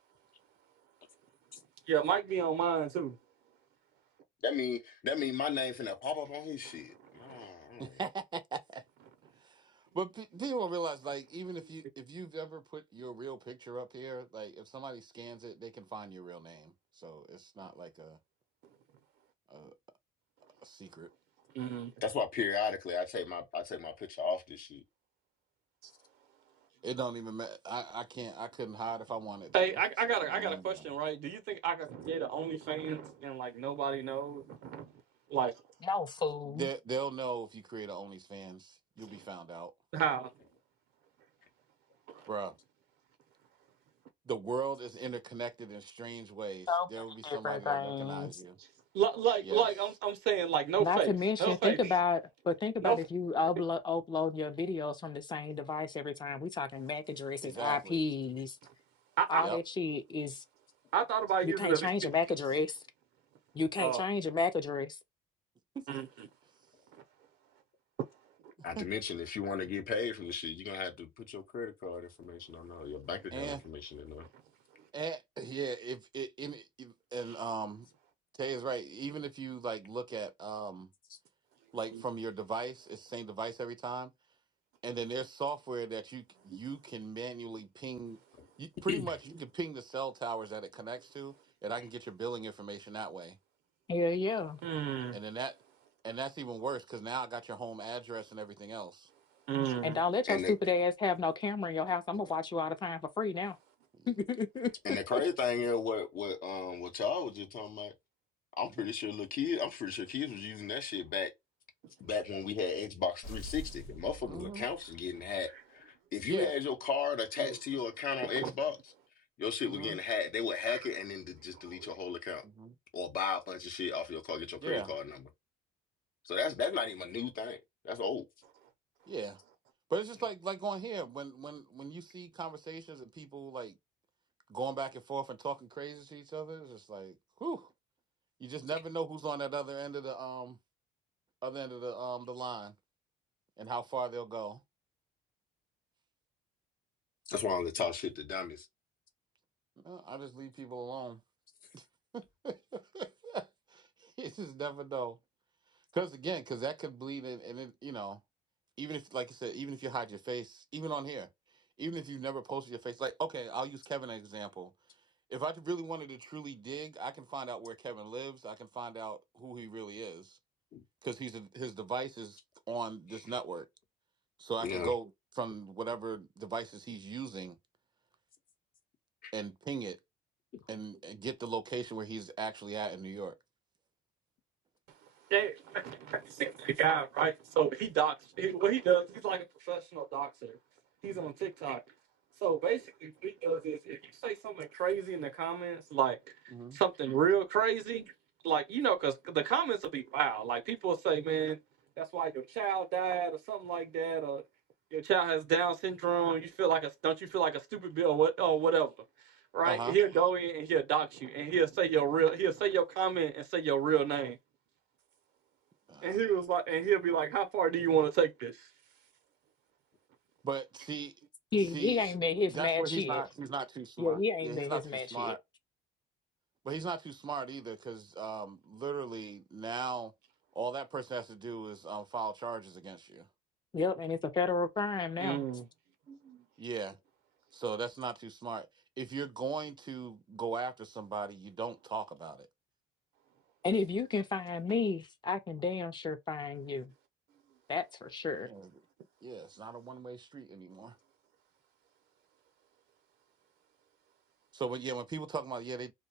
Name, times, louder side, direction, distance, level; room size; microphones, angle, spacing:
voice 1, 1.9-3.2 7.2-7.4 21.5-21.9 29.5-34.8 35.3-35.5 39.1-39.3 39.9-40.3 42.1-42.3 48.9-51.1 51.4-51.8 52.8-53.0 59.2-59.4 60.9-61.9 63.8-64.0 65.9-66.1 74.2-74.3 81.9-82.0 94.6-95.2 99.5-100.0 118.4-118.5 120.7-120.8 121.7-121.9 185.3-190.6 191.0-191.8 192.4-196.2 196.7-198.0 198.4-201.6 202.0-204.4 204.9-208.9 209.5-214.4 216.0-218.6 235.2-235.6, right 9 dB, 85° right, 0.5 m, -31 dB
voice 2, 4.4-7.9 22.0-24.8 68.6-74.3 88.9-89.1 100.3-100.5 104.8-107.9 108.6-111.3 112.0-118.9 119.4-122.4 122.9-125.2 126.2-127.6 127.8-128.2 147.3-148.7 170.7-170.8 174.6-174.9 179.2-179.3, left 6 dB, 55° left, 0.7 m, -35 dB
voice 3, 7.8-8.8 9.4-18.2 19.5-19.7 20.6-21.1 26.8-29.7 30.1-30.9 36.5-39.7 42.3-42.6 44.3-48.6 49.4-49.7 57.4-58.0 59.4-59.6 65.8-65.9 68.8-68.9 73.3-73.6 74.9-77.9 78.4-80.9 81.7-84.1 84.8-88.2 88.6-91.3 91.6-93.4 95.1-95.6 96.0-99.1 102.1-102.3 114.3-114.7 116.2-116.5 119.6-120.0 122.4-122.7 124.6-124.9 129.1-129.4 129.9-133.8 134.5-137.7 138.4-140.6 141.4-142.7 143.6-144.6 149.8-151.2 151.7-151.8 152.1-155.2 155.9-158.2 158.8-161.3 161.8-164.7 165.3-170.4 171.0-172.4 172.7-173.7 174.4-175.1 175.4-177.6 179.3-180.0 180.7-183.3 196.5-196.8 209.6-210.0 215.9-216.2 220.4-221.1 221.5-222.1 222.5-225.4 226.6-230.1 230.6-233.3 236.1-237.0 237.5-238.7 239.0-242.5 248.4-248.7 249.2-251.0 254.5-255.9, right 5 dB, 25° right, 0.4 m, -39 dB
voice 4, 35.8-36.7 46.7-48.4 50.8-58.6 59.3-60.4 61.4-62.8 63.5-65.0 93.9-94.6 99.8-103.6 104.1-104.7 221.5-223.2 224.0-225.3 233.7-235.5 243.6-246.9 247.7-248.5, left 4 dB, 25° left, 0.5 m, -32 dB
sound 1, 113.2-115.1, right 1 dB, 85° left, 1.0 m, -45 dB
2.2 x 2.1 x 2.7 m
cardioid pair, 110°, 17 cm